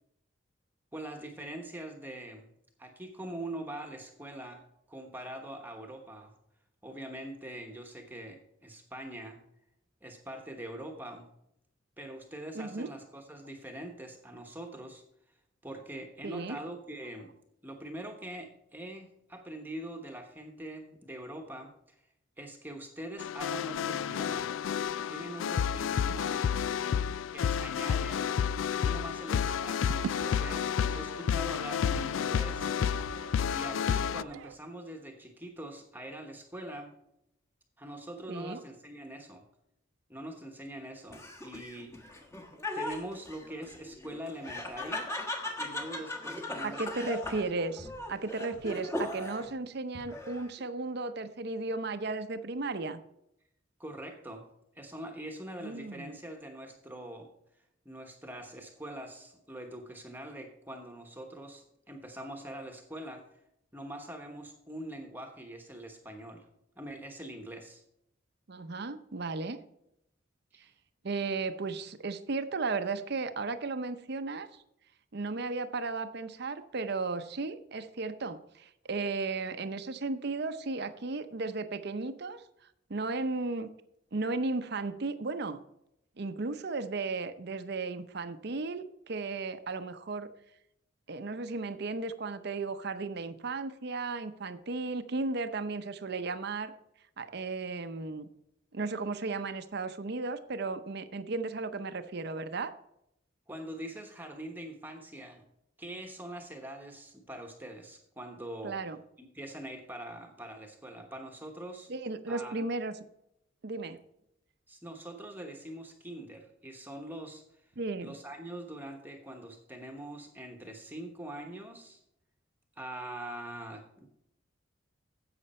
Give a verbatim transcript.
Pues las diferencias de aquí como uno va a la escuela comparado a Europa. Obviamente yo sé que España es parte de Europa, pero ustedes hacen Ujú. las cosas diferentes a nosotros porque he Sí, notado que lo primero que he aprendido de la gente de Europa es que ustedes hablan otro idioma, tienen otro ritmo que le añaden no nomás el español, porque lo he escuchado hablar en inglés. Y aquí, cuando empezamos desde chiquitos a ir a la escuela, a nosotros no nos sí. enseñan eso. No nos enseñan eso. Y tenemos lo que es escuela elementaria y luego después ¿A qué tenemos te refieres? ¿A qué te refieres? ¿A que no os enseñan un segundo o tercer idioma ya desde primaria? correcto. Es una, y es una de las Mm, diferencias de nuestro, nuestras escuelas, lo educacional, de cuando nosotros empezamos a ir a la escuela, nomás sabemos un lenguaje y es el español. I mean, es el inglés. ajá, vale. Eh, pues es cierto, la verdad es que ahora que lo mencionas, no me había parado a pensar, pero sí, es cierto. Eh, en ese sentido, sí, aquí desde pequeñitos, no en, no en infantil, bueno, incluso desde, desde infantil, que a lo mejor, eh, no sé si me entiendes cuando te digo jardín de infancia, infantil, kinder también se suele llamar. ah, em, no sé cómo se llama en Estados Unidos, pero me entiendes a lo que me refiero, ¿verdad? Cuando dices jardín de infancia, ¿qué son las edades para ustedes Claro. cuando empiezan a ir para, para la escuela? Para Sí, nosotros, los ah, primeros, dime. nosotros le decimos kinder y son los, los Sí, años durante cuando tenemos entre cinco años a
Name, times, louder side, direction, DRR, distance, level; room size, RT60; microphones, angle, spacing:
voice 1, 0.9-2.5 2.8-4.6 4.9-6.3 6.8-9.4 10.0-11.3 12.0-15.0 15.6-17.3 17.6-21.7 22.4-24.5 25.1-26.5 27.3-28.3 28.8-32.7 33.5-36.9 37.8-39.4 40.1-42.2 42.7-45.1 45.6-46.9 53.8-54.4 54.7-57.3 57.8-63.4 63.7-66.5 66.8-67.8 103.5-105.4 105.8-108.8 109.2-111.9 112.3-112.7 114.7-117.6 118.0-122.0 122.8-124.1, right 1 dB, 10° right, 3 dB, 1.1 m, -43 dB
voice 2, 12.5-12.9 16.2-16.6 26.1-26.2 38.3-38.6 46.6-53.0 55.6-56.2 68.5-69.6 71.0-74.5 75.1-82.4 82.9-83.7 84.1-85.6 86.2-90.3 91.1-96.7 97.2-98.3 98.7-102.7 108.6-109.0 111.9-112.9 113.6-114.0 117.8-118.1, right 3 dB, 55° right, 11 dB, 0.7 m, -35 dB
sound 1, 23.2-34.2, left 8 dB, 80° left, 0.3 m, -30 dB
sound 2, 29.5-34.6, right 7 dB, 85° right, 0.3 m, -44 dB
Laughter, 41.1-49.5 49.9-50.6, left 1 dB, 15° left, 1.3 m, -38 dB
11.0 x 7.9 x 4.3 m, 0.79 s
head